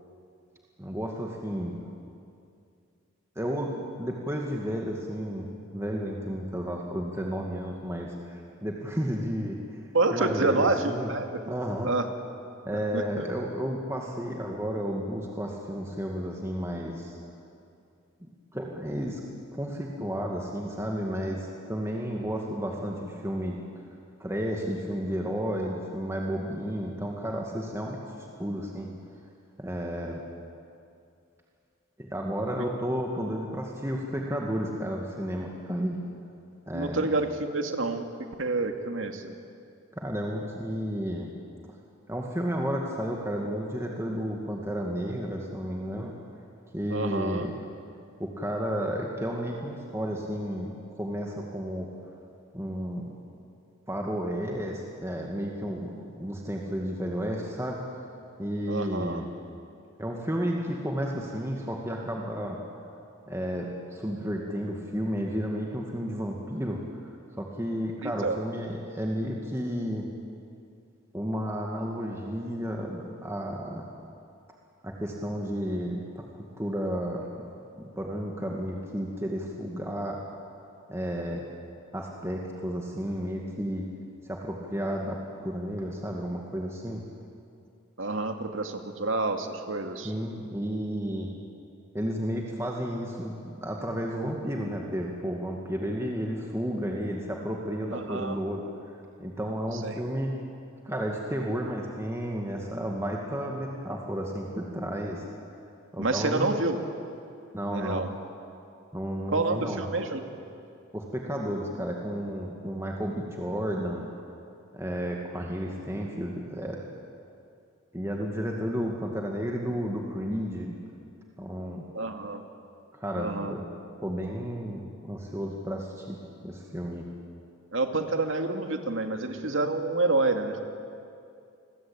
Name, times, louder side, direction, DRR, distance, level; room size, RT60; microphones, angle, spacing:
voice 1, 0.8-1.8 3.4-9.8 10.1-11.1 11.5-11.9 12.6-17.2 18.2-19.2 19.5-23.6 24.2-28.0 28.4-28.9 29.6-30.2 32.0-36.0 36.7-37.1 40.0-41.3 42.1-46.2 46.7-47.5 48.2-51.9 52.5-53.2 53.9-57.8 58.4-59.3 60.0-62.6 63.3-70.1 71.1-73.8 74.8-77.5 77.8-80.2 80.9-81.4 81.9-83.9 84.2-87.0 90.0-91.3 91.9-100.3 100.8-105.3 105.9-106.5 107.5-108.1 108.9-109.8 110.9-114.1 114.7-116.8 117.9-120.7 121.0-121.9 122.9-123.6 124.0-127.1, equal, 15° right, -1 dB, 2.1 m, -32 dB
voice 2, 9.9-11.5 11.8-12.1 12.9-13.0 36.7-38.1 38.4-39.3 46.9-47.5 58.7-59.2 68.0-68.4 88.0-90.1 97.9-98.4 99.8-99.9 106.0-106.8 107.7-108.1 109.3-110.2 121.9-122.4 123.1-123.5 127.7-130.6, right 3 dB, 70° right, 5 dB, 2.3 m, -28 dB
29.0 x 22.5 x 8.9 m, 2.5 s
head